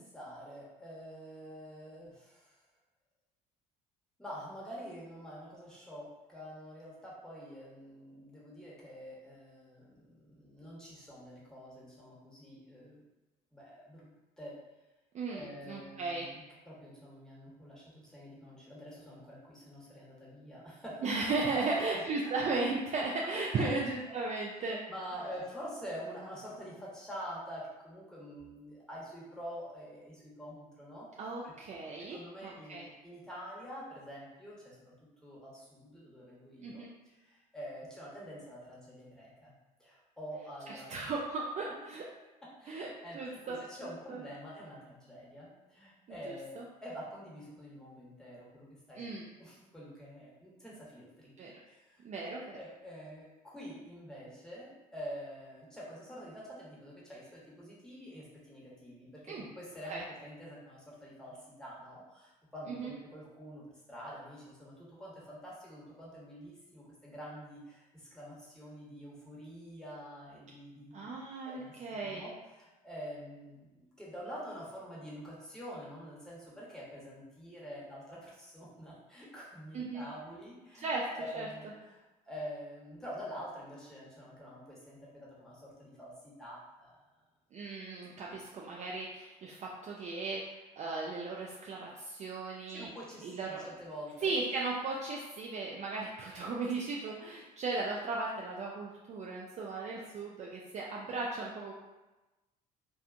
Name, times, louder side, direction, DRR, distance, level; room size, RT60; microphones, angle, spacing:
voice 1, 0.0-2.5 4.2-13.0 13.5-14.5 15.3-21.0 21.5-22.3 23.5-23.9 24.5-24.6 24.9-31.1 31.4-31.5 32.0-34.9 35.2-39.5 39.8-40.9 42.6-46.5 46.8-49.0 49.4-51.3 51.7-52.0 52.5-71.2 71.4-87.0 92.7-94.3, equal, 5° left, -7 dB, 1.0 m, -46 dB
voice 2, 15.1-16.3 21.0-24.8 31.2-32.9 36.6-36.9 40.7-42.1 42.7-42.9 43.1-43.6 44.1-44.2 46.3-46.6 49.0-49.3 51.4-51.5 52.0-52.6 59.3-59.5 59.9-60.0 62.7-62.9 70.9-72.3 79.7-80.1 80.7-81.1 81.3-81.5 87.5-92.9 93.2-93.6 94.2-101.7, right 3 dB, 35° right, -3 dB, 0.4 m, -36 dB
2.5 x 2.3 x 2.4 m, 1.1 s
hypercardioid pair, 60°, 20 cm